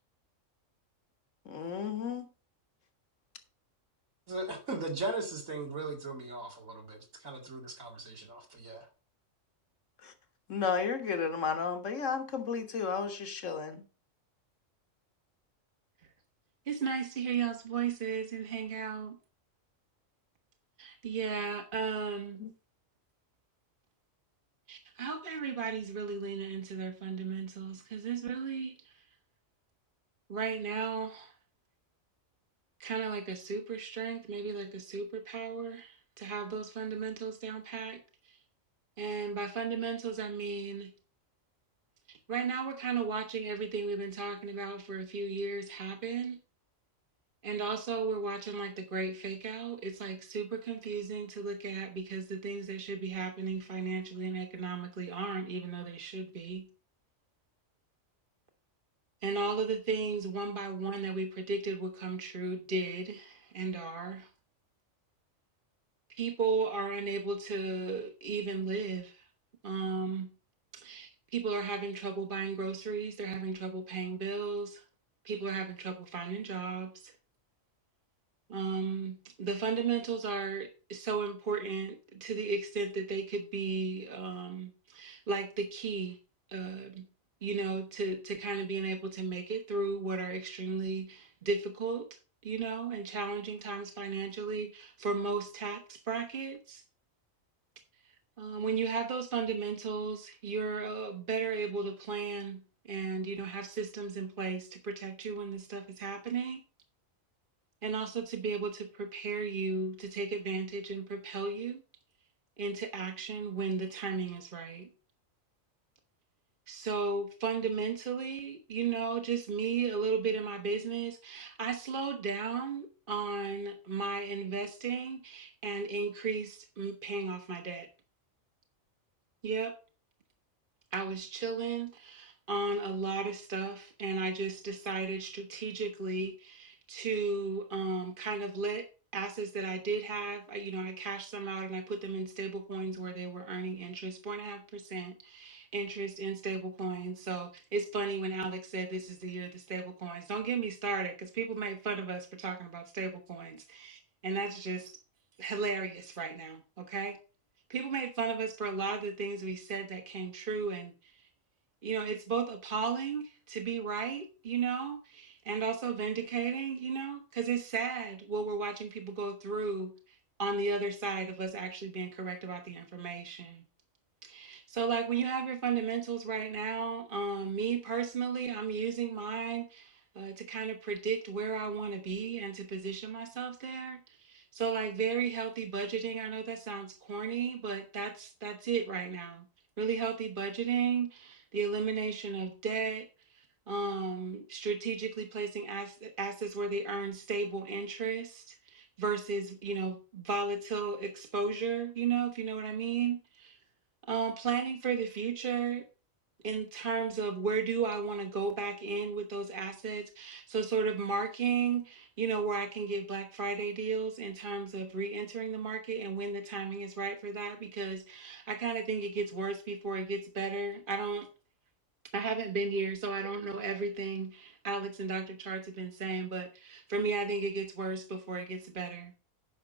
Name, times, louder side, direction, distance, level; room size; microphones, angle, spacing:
voice 1, 1.4-2.3 10.0-10.1 10.5-13.8 22.4-22.5, left 6 dB, 70° left, 1.7 m, -33 dB
voice 2, 4.3-8.9, right 2 dB, 90° right, 2.9 m, -38 dB
voice 3, 16.7-19.2 20.8-22.4 24.7-29.0 30.3-31.3 32.8-38.4 39.0-40.9 42.1-46.4 47.4-56.7 59.2-64.3 66.1-69.3 69.6-70.3 70.7-74.8 75.2-77.1 78.5-86.2 86.5-87.1 87.4-96.8 98.4-106.6 107.8-111.8 112.6-114.9 116.7-127.9 129.4-129.7 130.9-138.9 139.1-155.0 155.4-157.2 157.7-161.3 161.8-173.6 174.2-189.5 189.8-203.6 204.1-205.8 206.4-221.3 222.1-229.2, right 5 dB, 45° right, 1.1 m, -35 dB
9.8 x 5.8 x 5.1 m
omnidirectional pair, 1.3 m